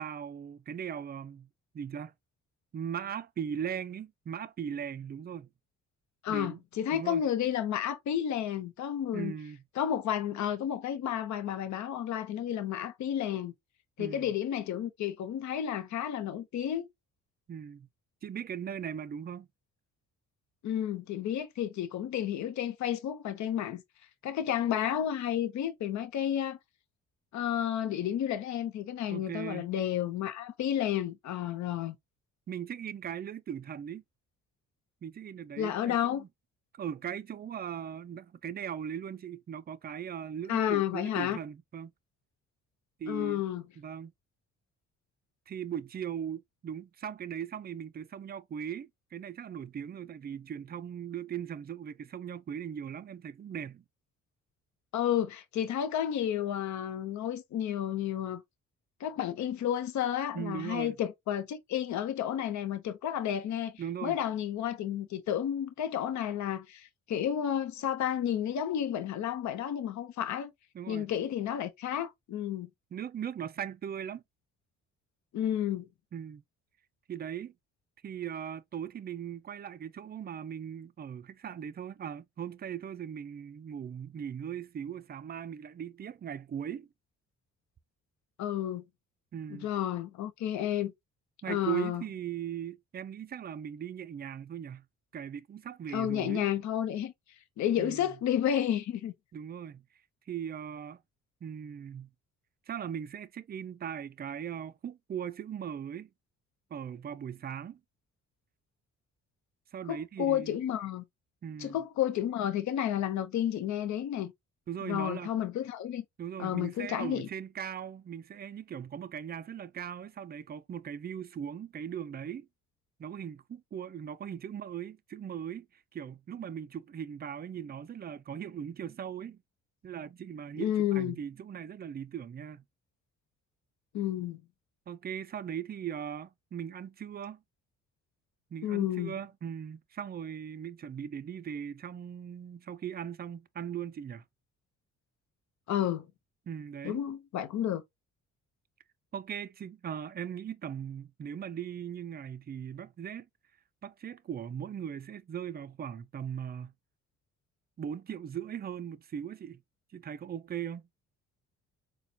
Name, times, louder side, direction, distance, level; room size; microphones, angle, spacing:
voice 1, 0.0-1.5 1.7-2.1 2.7-5.5 6.3-6.6 6.9-7.2 9.1-9.6 14.0-14.3 17.5-17.9 18.2-19.5 29.1-29.7 32.5-34.0 35.0-36.3 36.7-41.9 43.0-43.4 43.8-44.1 45.5-53.8 60.3-61.0 63.8-64.2 70.7-71.1 72.9-74.2 76.1-76.4 77.1-77.5 78.0-86.9 89.3-89.7 91.4-94.8 95.1-96.5 97.8-98.1 99.3-99.8 100.3-101.0 101.4-102.1 102.7-106.1 106.7-107.8 109.7-110.5 111.4-111.8 114.7-115.3 116.2-122.5 123.0-125.7 125.9-129.4 129.8-132.6 134.9-137.4 138.5-144.2 146.5-147.0 149.1-153.3 153.8-156.7 157.8-159.6 159.9-160.9, right 8 dB, 30° right, 0.4 m, -39 dB
voice 2, 6.2-9.3 9.8-13.5 14.0-16.9 20.6-23.8 24.2-26.6 27.3-32.0 35.6-36.2 40.5-41.4 43.1-43.6 54.9-58.4 59.0-63.7 64.0-70.5 70.9-72.7 75.3-75.9 88.4-88.8 89.5-90.9 91.5-92.0 95.9-97.1 97.6-99.1 109.9-111.0 111.6-114.3 114.8-116.0 116.4-117.3 130.6-131.2 133.9-134.4 138.6-139.1 145.7-146.1 146.8-147.8, left 10 dB, 70° left, 0.7 m, -31 dB
4.1 x 2.2 x 2.8 m
cardioid pair, 90°, 30 cm